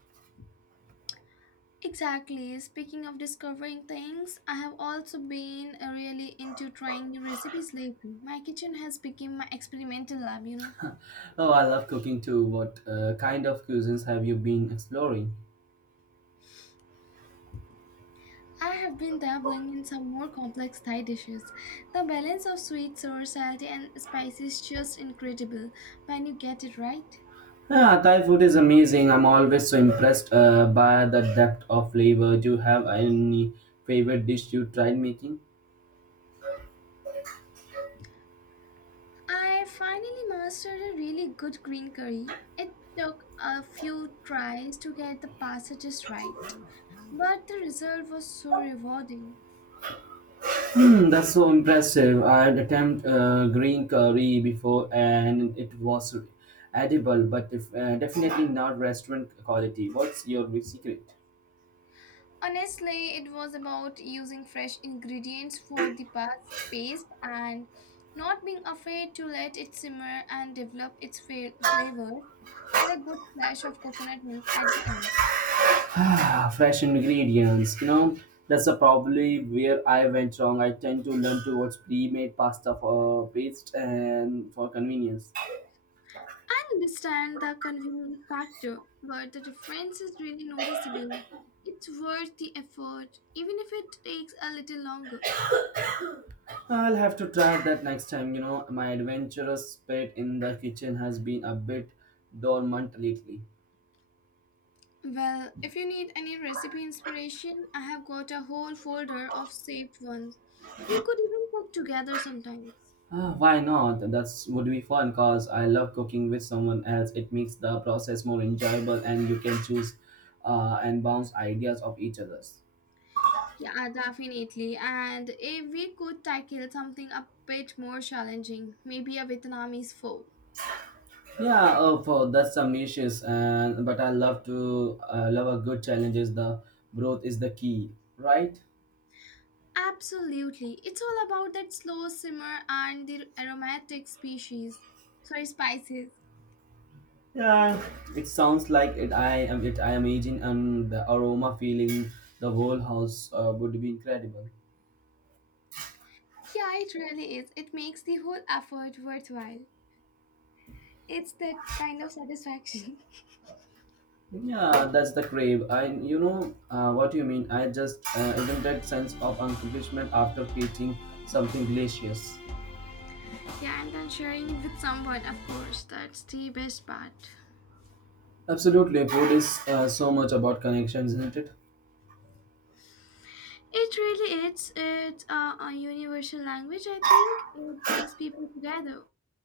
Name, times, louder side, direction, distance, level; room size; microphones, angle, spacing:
voice 1, 1.8-10.7 16.4-16.7 18.2-27.0 39.3-42.7 43.0-49.4 49.9-50.0 61.9-66.4 66.7-67.9 68.2-72.2 72.5-75.1 86.1-91.2 91.6-93.1 93.4-95.2 105.0-110.3 110.9-112.7 123.6-130.2 139.1-139.4 139.7-144.8 145.2-146.1 156.1-156.2 156.5-159.7 160.8-163.2 164.7-164.8 172.8-177.5 178.2-178.3 182.8-189.1, left 5 dB, 60° left, 0.5 m, -34 dB
voice 2, 10.8-15.3 19.4-19.6 24.1-24.2 27.7-33.5 33.9-35.4 36.4-36.6 37.1-37.4 37.7-37.9 42.3-42.4 46.2-46.6 48.5-48.6 49.8-56.2 56.7-61.0 65.8-65.9 66.5-66.7 71.6-71.9 72.5-72.9 74.0-74.1 74.4-78.2 78.5-85.6 86.1-86.4 89.6-89.7 90.6-91.4 95.0-101.9 102.3-103.4 106.5-106.7 109.3-109.5 110.6-111.0 112.1-112.2 113.1-119.9 120.4-122.4 123.2-123.5 130.6-130.9 131.3-136.6 136.9-137.9 138.2-138.6 147.3-152.1 152.4-154.4 155.7-155.9 156.4-156.5 161.7-161.8 164.3-171.0 171.3-172.3 178.5-181.5 187.0-187.5 187.8-188.1, right 3 dB, 40° right, 0.4 m, -24 dB
sound 1, 168.2-175.8, left 1 dB, 30° left, 0.8 m, -41 dB
3.0 x 2.7 x 2.6 m
head